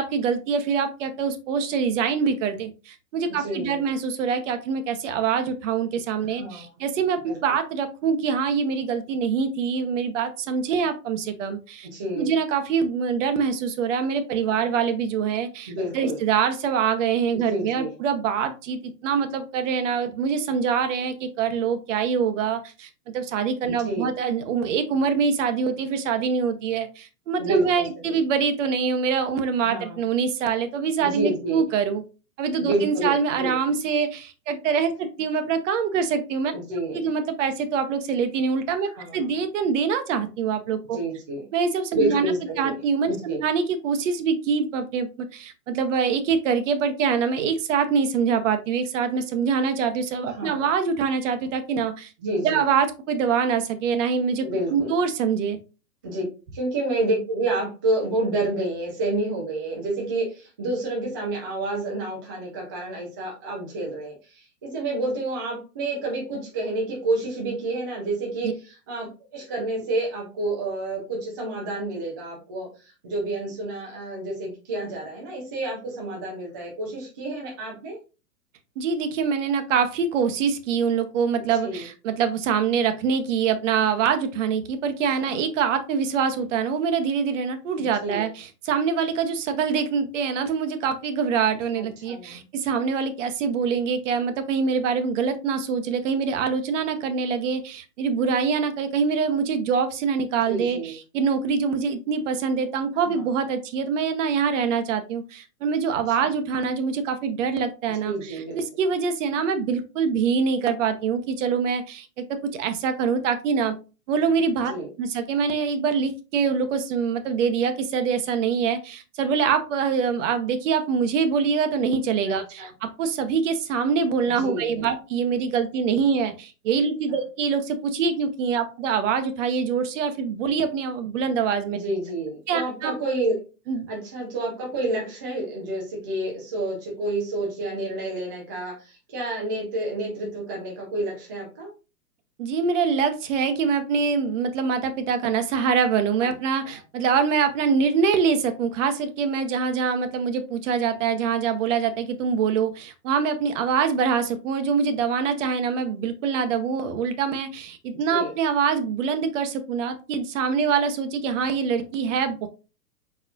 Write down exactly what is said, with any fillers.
आपकी गलती है, फिर आप क्या कहते हैं उस पोस्ट से रिज़ाइन भी कर दें। मुझे काफ़ी डर जी। महसूस हो रहा है कि आखिर मैं कैसे आवाज़ उठाऊँ उनके सामने? हाँ, कैसे मैं अपनी बिल्कुल। बात रखूँ कि हाँ, ये मेरी गलती नहीं थी, मेरी बात समझें आप कम से कम। मुझे जी, ना काफ़ी म डर महसूस हो रहा है, मेरे परिवार वाले भी जो हैं, बिल्कुल। रिश्तेदार सब आ गए हैं घर जी, में और जी। पूरा बातचीत इतना मतलब कर रहे हैं ना, मुझे समझा रहे हैं कि कर लो, क्या ही होगा? मतलब शादी करना जी, बहुत अ, उम, एक उम्र में ही शादी होती है, फिर शादी नहीं होती है। मतलब मैं बिल्कुल इतनी भी सही। बड़ी तो नहीं हूँ, मेरा उम्र मात्र हाँ। उन्नीस साल है, तो अभी शादी जी, मैं जी। क्यों करूँ? अभी तो दो तीन बिल्कुल, साल में बिल आराम से क्या कहते हैं रह सकती हूँ, मैं अपना काम कर सकती हूँ। मैं जी। मतलब पैसे तो आप लोग से लेती नहीं हूँ, उल्टा मैं पैसे हाँ। दे देन देना चाहती हूँ आप लोग को। जी, जी। मैं ये सब समझाना बिल्कुल तो सही। चाहती हूँ, मैंने जी। समझाने की कोशिश भी की अपने प मतलब एक-एक करके, पर क्या है ना, मैं एक साथ नहीं समझा पाती हूँ, एक साथ मैं समझाना चाहती हूँ, सब अपनी हाँ। आवाज़ उठाना चाहती हूँ ताकि ना जी, मेरा जी। आवाज़ को कोई दबा ना सके, ना ही मुझे कोई बिल्कुल। कमज़ोर समझे। जी, क्योंकि मैं देखूँगी आप बहुत डर गई हैं, सहमी हो गई हैं, जैसे कि दूसरों के सामने आवाज़ ना उठाने का कारण ऐसा आप झेल रहे हैं। इससे मैं बोलती हूँ आपने कभी कुछ कहने की कोशिश भी की है ना? जैसे कि जी, अ, कोशिश करने से आपको अ, कुछ समाधान मिलेगा, आपको जो भी अनसुना अ, जैसे कि किया जा रहा है ना, इससे आपको समाधान मिलता है। कोशिश की है ना आपने? जी, देखिए मैंने ना काफ़ी कोशिश की उन लोग को मतलब जी, मतलब सामने रखने की, अपना आवाज़ उठाने की, पर क्या है ना, हाँ। एक आत्मविश्वास होता है ना, वो मेरा धीरे-धीरे ना टूट जाता है। जी, सामने वाले का जो शक्ल देखते हैं ना, तो मुझे काफ़ी घबराहट होने लगती है अच्छा। कि सामने वाले कैसे बोलेंगे, क्या मतलब कहीं मेरे बारे में गलत ना सोच ले, कहीं मेरी आलोचना ना करने लगे, मेरी बुराइयाँ ना करे, कहीं मेरे मुझे जॉब से ना निकाल जी, दे। जी। ये नौकरी जो मुझे इतनी पसंद है, तनख्वाह भी हाँ, बहुत अच्छी है, तो मैं ना यहाँ रहना चाहती हूँ। पर मैं जो अच्छा। आवाज़ उठाना, जो मुझे काफ़ी डर लगता है ना, जी, जी, तो बिल्कुल। इसकी वजह से ना मैं बिल्कुल भी नहीं कर पाती हूँ कि चलो मैं एक तो कुछ ऐसा करूँ ताकि ना वो लोग मेरी बात जी, समझ सकें। मैंने एक बार लिख के उन लोग को स मतलब दे दिया कि सर ऐसा नहीं है। सर बोले आप अ, आप देखिए आप मुझे बोलिएगा तो नहीं चलेगा। अच्छा। आपको सभी के सामने बोलना जी, होगा ये बात कि ये मेरी गलती नहीं है। यही लोग की अच्छा। गलती है, ये लोग से पूछिए क्यों की है? आप खुद आवाज़ उठाइए ज़ोर से और फिर बोलिए अपनी अ, बुलंद आवाज़ में। जी, जी। क्या तो है आपका ना कोई उम, अच्छा, तो आपका कोई लक्ष्य है जैसे कि सोच कोई सोच या निर्णय लेने का, क्या नेत नेतृत्व करने का कोई लक्ष्य है आपका? जी, मेरा लक्ष्य है कि मैं अपने मतलब माता-पिता का ना सहारा बनूँ। मैं अपना अच्छा। मतलब और मैं अपना निर्णय ले सकूँ, ख़ास करके मैं जहाँ-जहाँ मतलब मुझे पूछा जाता है, जहाँ-जहाँ बोला जाता है कि तुम बोलो, वहाँ मैं अपनी आवाज़ बढ़ा सकूँ और जो मुझे दबाना चाहे ना, मैं बिल्कुल ना दबूँ। उल्टा मैं इतना जी। अपनी आवाज़ बुलंद कर सकूँ ना कि सामने वाला सोचे कि हाँ, ये लड़की है ब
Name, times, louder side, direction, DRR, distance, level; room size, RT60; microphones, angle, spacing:
voice 1, 0.0-11.9 12.2-32.0 32.4-36.5 36.9-41.0 41.5-52.1 52.4-55.6 68.4-68.5 78.8-113.7 114.1-114.7 115.0-131.8 132.5-132.9 133.7-133.9 142.4-162.5, right 6 dB, 50° right, 9 dB, 0.8 m, -24 dB
voice 2, 3.4-3.8 6.4-6.7 7.2-7.4 11.9-12.3 14.5-14.7 15.7-16.2 17.5-17.9 23.6-24.1 27.4-28.2 29.6-30.0 31.0-31.6 32.6-33.5 36.5-37.0 38.9-39.3 40.9-41.4 41.9-42.8 43.1-43.4 50.4-50.6 52.2-52.6 54.4-54.9 56.0-56.2 56.5-78.0 81.6-81.8 85.2-85.4 87.8-88.3 91.7-92.4 100.5-100.9 103.0-103.3 105.9-106.3 108.0-108.6 114.7-114.9 122.2-122.7 124.4-124.9 131.7-133.4 133.9-141.7 146.2-146.3 158.1-158.3, right 2 dB, 15° right, -3 dB, 0.3 m, -29 dB
4.3 x 4.1 x 2.3 m, 0.32 s
hypercardioid pair, 125°, 48 cm